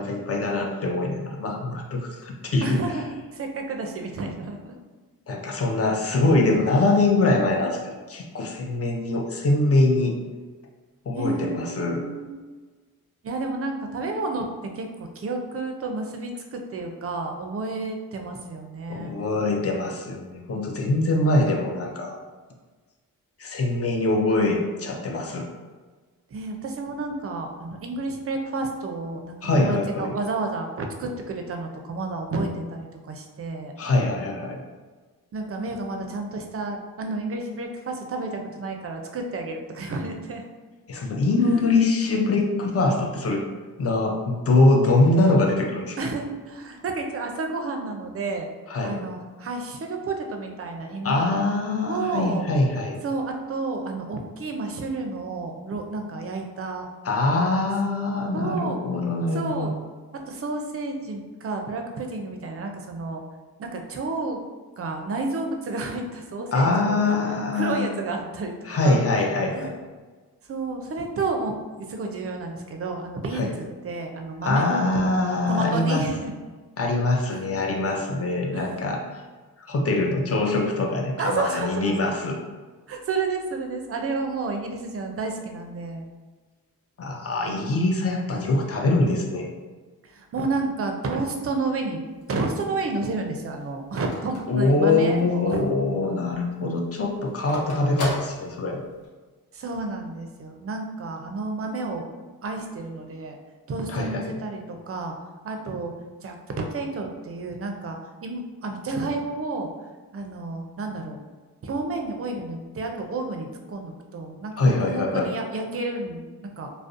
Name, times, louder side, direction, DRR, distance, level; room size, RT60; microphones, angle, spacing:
voice 1, 0.0-2.8 5.3-10.2 11.1-12.0 18.9-22.2 23.4-25.5 29.4-30.2 33.8-34.6 40.9-43.5 43.8-46.0 48.7-49.0 51.0-53.0 57.0-59.7 66.5-67.9 68.7-69.7 73.3-73.5 74.4-76.1 76.8-79.0 79.6-82.4 87.0-89.5 94.5-98.8 103.9-104.4 114.6-115.3, left 2 dB, 40° left, 1 dB, 0.5 m, -23 dB
voice 2, 2.6-4.7 11.2-12.3 13.2-14.5 14.7-14.9 15.2-19.2 26.3-33.8 35.3-40.5 41.5-41.7 46.0-48.5 48.8-51.2 51.9-52.5 53.0-56.9 58.3-58.8 59.3-59.7 60.1-63.2 63.6-64.4 64.8-67.2 67.5-68.6 68.8-69.0 69.5-69.8 70.5-75.1 75.5-76.3 77.3-77.5 78.5-78.9 81.2-82.2 82.9-86.1 87.5-87.8 90.0-95.6 99.5-102.1 102.4-103.4 103.7-105.2 105.4-105.9 106.2-109.7 110.1-111.2 111.6-116.7, right 3 dB, 40° right, 3 dB, 0.4 m, -31 dB
Telephone, 92.0-95.5 95.9-96.0 96.2-99.1, left 1 dB, 90° left, 0.7 m, -37 dB
2.5 x 2.0 x 2.4 m, 1.4 s
cardioid pair, 55°, 37 cm